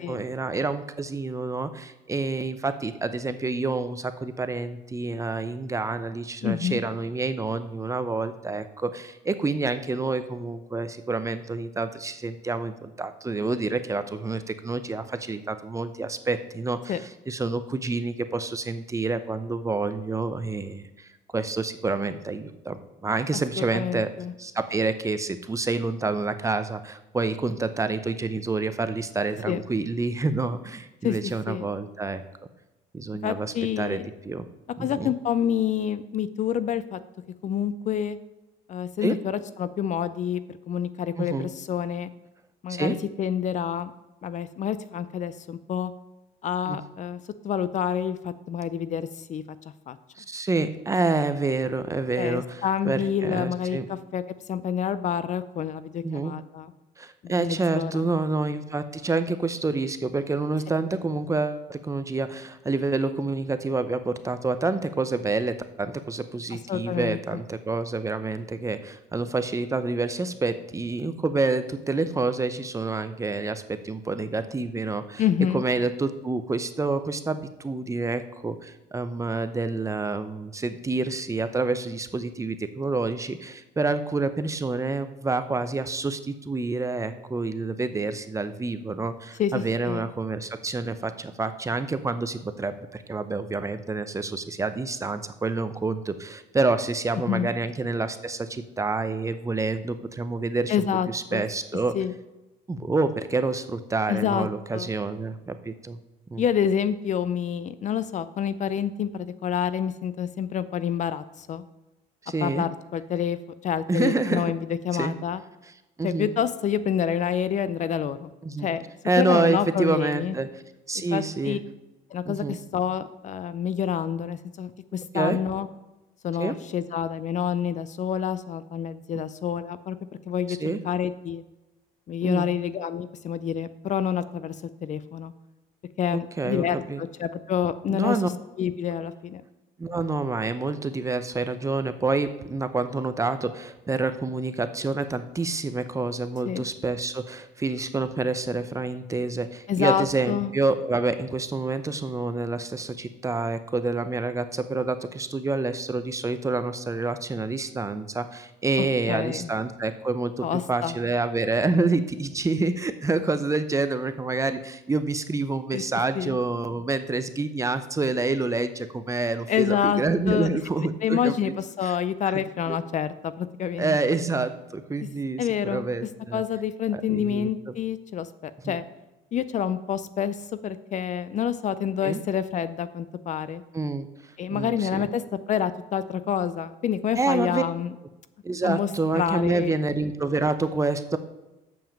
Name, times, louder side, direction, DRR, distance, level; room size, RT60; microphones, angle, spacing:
voice 1, 0.0-24.1 24.4-32.2 32.9-34.5 34.8-35.1 39.0-39.2 41.2-41.5 42.7-42.9 46.7-46.8 50.2-53.8 56.0-56.3 57.0-75.2 75.5-100.8 101.1-101.9 102.7-106.0 106.3-106.4 112.3-112.6 113.9-114.5 114.9-115.1 116.0-116.3 118.4-118.7 119.0-120.5 120.9-121.6 122.3-122.6 125.1-125.4 126.4-126.5 129.1-129.2 130.5-130.8 132.2-132.5 136.1-137.0 137.9-138.3 139.8-171.3 171.8-172.0 172.3-172.8 173.8-176.4 176.9-177.7 178.6-178.8 182.0-182.2 183.7-184.1 184.5-185.1 187.2-187.6 188.4-191.2, right 3 dB, 20° right, 11 dB, 0.6 m, -28 dB
voice 2, 6.4-6.8 16.9-17.0 23.3-24.3 29.5-29.6 31.0-31.7 33.2-34.1 34.8-37.0 37.4-38.2 38.7-40.4 40.7-42.1 42.6-43.9 44.2-45.9 46.4-49.4 49.9-50.0 52.2-54.2 54.5-56.7 57.2-58.1 66.5-67.4 75.2-75.6 89.4-90.1 97.3-97.5 100.7-101.4 101.9-102.1 104.1-104.5 104.7-104.9 106.4-111.6 112.4-113.4 113.6-115.4 116.0-118.3 118.6-118.8 119.2-120.4 121.1-121.6 122.1-125.7 126.2-130.0 130.3-130.6 130.8-131.4 132.1-134.6 134.8-135.3 136.0-138.3 138.6-139.4 146.5-146.6 149.7-150.5 158.8-159.5 160.4-161.0 165.7-165.8 166.1-166.4 169.5-170.5 171.0-174.2 175.4-178.8 179.3-183.6 184.4-185.2 185.5-187.9 188.6-189.7, left 8 dB, 45° left, 15 dB, 0.5 m, -28 dB
7.1 x 6.0 x 7.3 m, 1.0 s
cardioid pair, 110°, 17 cm